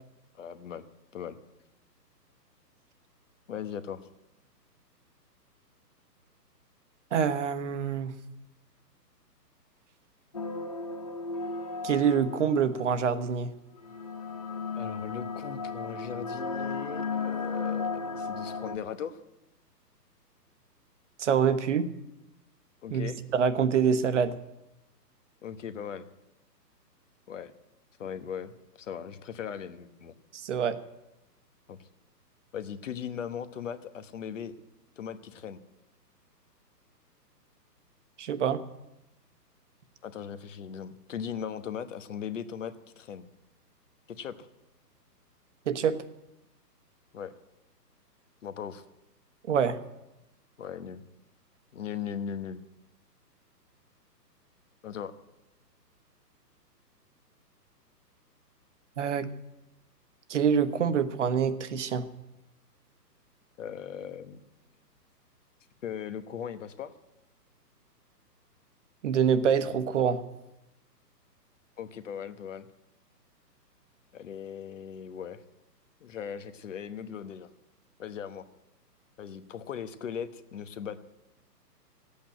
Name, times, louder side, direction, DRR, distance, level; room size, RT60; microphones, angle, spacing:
voice 1, 0.3-0.8 1.1-1.4 3.5-4.1 14.8-19.2 22.8-23.2 25.4-26.1 27.3-27.5 28.0-30.1 31.7-31.9 32.5-34.5 35.0-35.6 40.0-43.3 44.2-44.5 47.1-47.3 48.4-48.8 50.6-51.0 51.7-52.6 54.8-55.1 63.6-64.4 65.8-66.9 71.8-72.7 74.1-75.4 76.0-77.5 78.0-78.5 79.2-81.0, left 8 dB, 50° left, 10 dB, 1.2 m, -38 dB
voice 2, 7.1-8.1 11.8-13.5 21.2-21.9 22.9-24.3 30.3-30.8 38.2-38.6 45.7-46.0 49.5-49.8 59.0-59.3 60.3-62.1 69.0-70.2, right 7 dB, 45° right, 11 dB, 1.2 m, -26 dB
sound 1, 10.3-12.9 13.8-18.8, left 4 dB, 25° left, 0.5 m, -35 dB
16.0 x 8.6 x 9.2 m, 0.93 s
hypercardioid pair, 155°, 49 cm